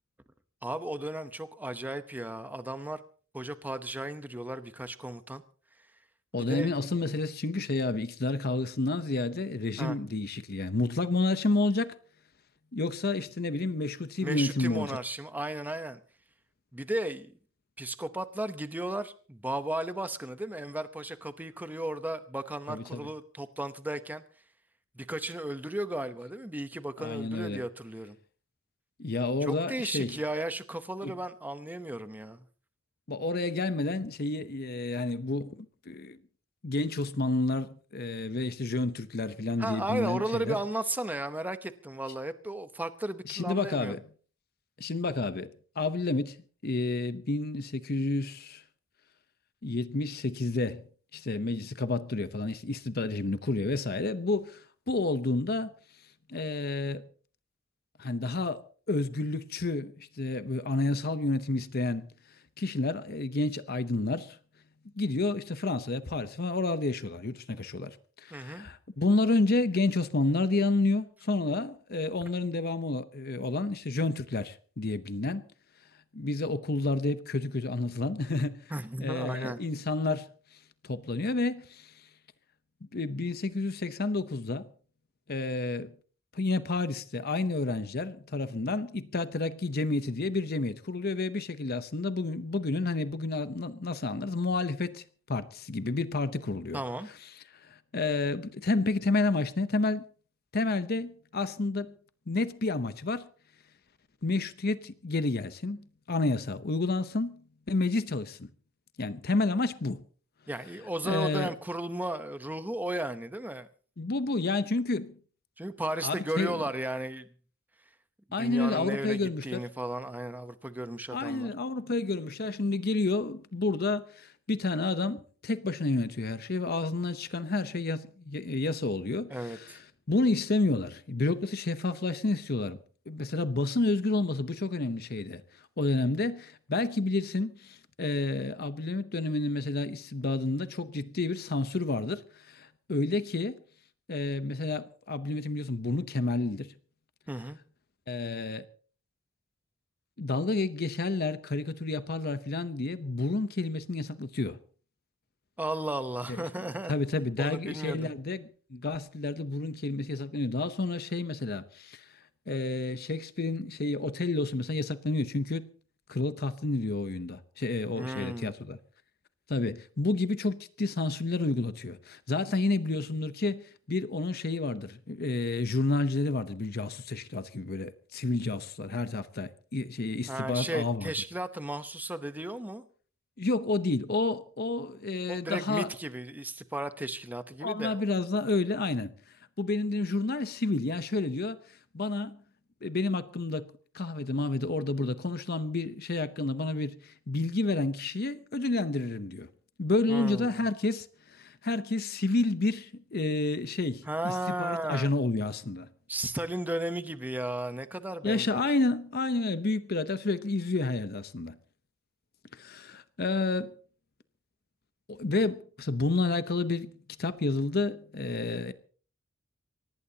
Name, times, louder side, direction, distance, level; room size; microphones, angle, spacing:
voice 1, 0.6-3.0 3.3-5.4 6.3-6.7 9.8-10.0 14.2-16.0 16.7-17.3 17.8-24.2 24.9-28.2 29.4-32.4 39.6-44.0 68.3-68.7 78.7-79.6 96.7-97.1 110.5-113.7 115.6-117.3 118.4-121.5 129.3-129.8 147.3-147.6 155.6-156.9 157.4-158.1 167.9-168.6 180.3-182.9 185.3-188.0 200.1-200.6 204.1-205.1 206.1-208.6, right 1 dB, 10° right, 0.8 m, -35 dB
voice 2, 6.3-12.0 12.7-15.0 22.7-23.1 27.0-27.6 29.0-30.2 31.0-31.1 33.1-36.2 36.6-40.6 43.3-44.0 44.8-46.4 46.6-48.6 49.6-50.8 51.1-55.7 56.3-57.0 58.0-62.1 62.6-64.4 65.0-75.4 76.1-78.7 79.0-80.3 80.8-81.9 82.9-84.7 85.3-85.9 86.3-96.8 97.5-100.0 100.5-101.9 102.3-103.3 104.2-107.4 107.7-108.5 109.0-110.0 111.0-111.5 114.0-115.1 116.0-116.6 118.3-119.6 121.1-129.8 130.1-132.8 133.1-135.4 135.8-143.6 144.1-146.7 148.1-148.7 150.2-154.6 156.3-156.4 156.9-162.2 162.5-165.7 166.1-168.8 169.5-173.6 173.9-181.1 183.4-185.9 187.6-189.1 189.6-191.6 191.9-192.4 192.8-193.7 193.9-199.5 199.8-205.9 208.2-211.6 212.5-213.7 215.1-216.9 217.2-218.7, left 3 dB, 45° left, 0.8 m, -30 dB
24.0 x 18.0 x 2.8 m
head